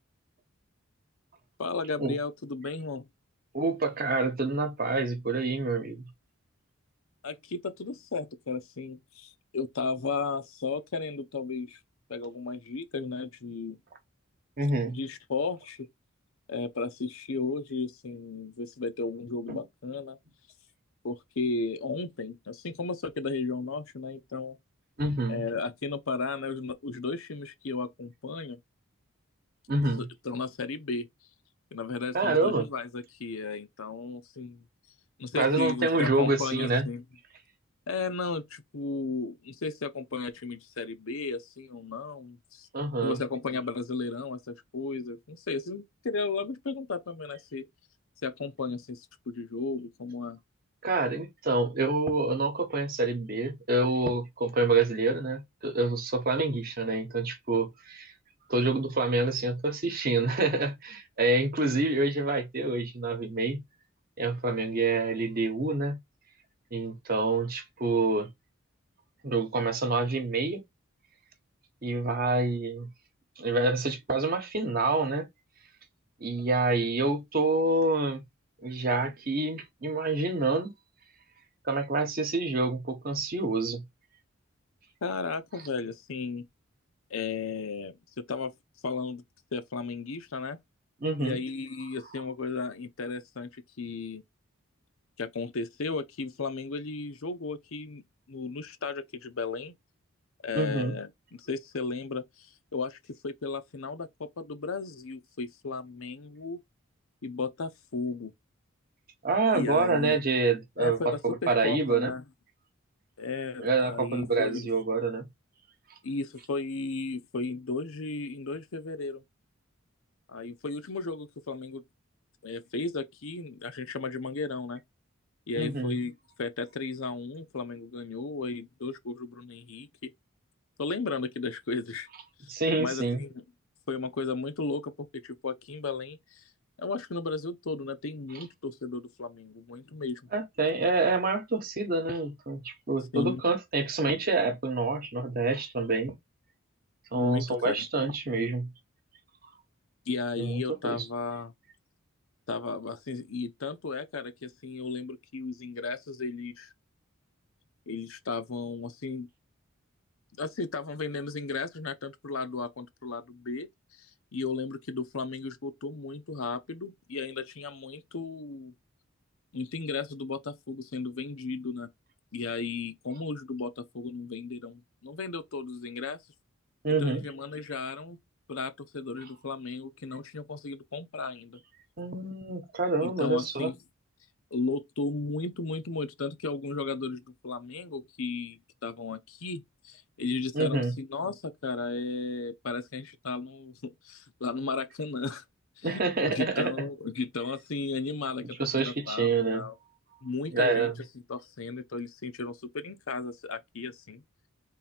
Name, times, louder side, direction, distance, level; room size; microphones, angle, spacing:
voice 1, 1.6-3.1 7.2-11.8 12.1-13.8 14.9-15.9 16.5-20.2 21.0-24.6 25.3-28.6 30.0-31.1 31.7-34.6 35.2-37.0 37.9-42.7 43.0-47.7 48.2-50.4 85.0-86.5 87.1-88.5 88.8-89.2 89.5-90.6 91.2-94.2 95.2-98.0 98.3-99.7 100.4-101.1 101.4-102.5 102.7-103.0 103.2-106.6 107.2-108.3 109.5-110.2 110.8-112.2 113.2-114.7 116.0-119.2 120.3-121.8 122.4-124.8 125.5-126.1 126.4-130.1 130.8-132.1 132.8-133.3 133.9-136.4 136.8-140.3 143.1-143.4 147.1-147.9 150.1-151.5 152.5-156.7 157.9-159.3 160.4-163.7 164.3-168.7 169.5-171.9 172.3-176.2 177.0-178.2 178.5-181.6 183.0-183.8 184.5-195.4 195.8-196.0 196.3-199.3 199.5-199.7 200.2-200.9 201.3-204.2, left 4 dB, 80° left, 0.7 m, -34 dB
voice 2, 3.5-6.0 14.6-15.0 19.5-19.6 25.0-25.4 29.7-30.0 32.1-32.7 35.3-36.9 42.7-43.2 50.8-58.1 58.5-63.6 64.2-66.0 66.7-68.3 69.2-70.6 71.8-72.9 73.4-75.3 76.2-78.2 78.6-80.7 81.6-83.8 91.0-91.4 100.5-100.9 109.2-112.1 113.6-115.3 125.5-125.9 132.5-133.2 140.3-146.2 147.1-148.7 150.4-151.0 176.8-177.2 182.0-183.7 190.5-190.9 195.8-196.7 198.6-199.7 200.5-200.9, right 3 dB, 45° right, 1.0 m, -27 dB
3.7 x 2.7 x 4.3 m
head